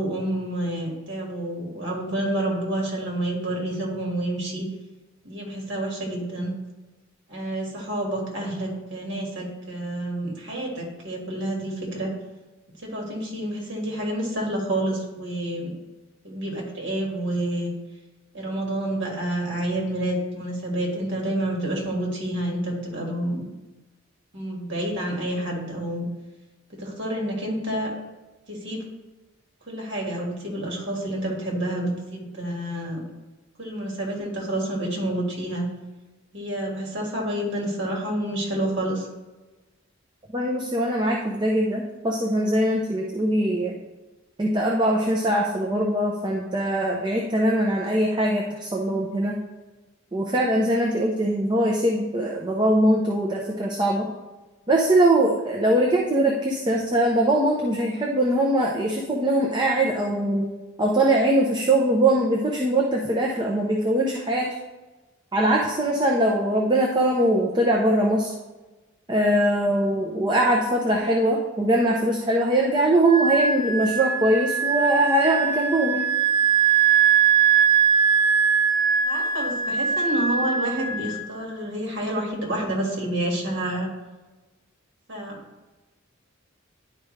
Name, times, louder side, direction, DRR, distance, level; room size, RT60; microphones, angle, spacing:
voice 1, 0.0-4.7 5.2-6.5 7.3-12.1 12.8-15.7 16.2-17.7 18.3-23.4 24.3-26.1 26.7-27.9 28.5-28.8 29.7-33.0 33.6-35.7 36.3-39.1 79.1-83.9 85.1-85.4, right 1 dB, 65° right, -1 dB, 2.0 m, -29 dB
voice 2, 40.3-43.8 44.4-49.4 50.1-54.1 54.7-60.5 60.8-64.5 65.3-68.3 69.1-76.1, right 1 dB, 20° right, -2 dB, 0.7 m, -22 dB
Wind instrument woodwind instrument, 73.1-81.4, right 6 dB, 40° left, 1.2 m, -21 dB
10.5 x 4.8 x 3.3 m, 1.2 s
head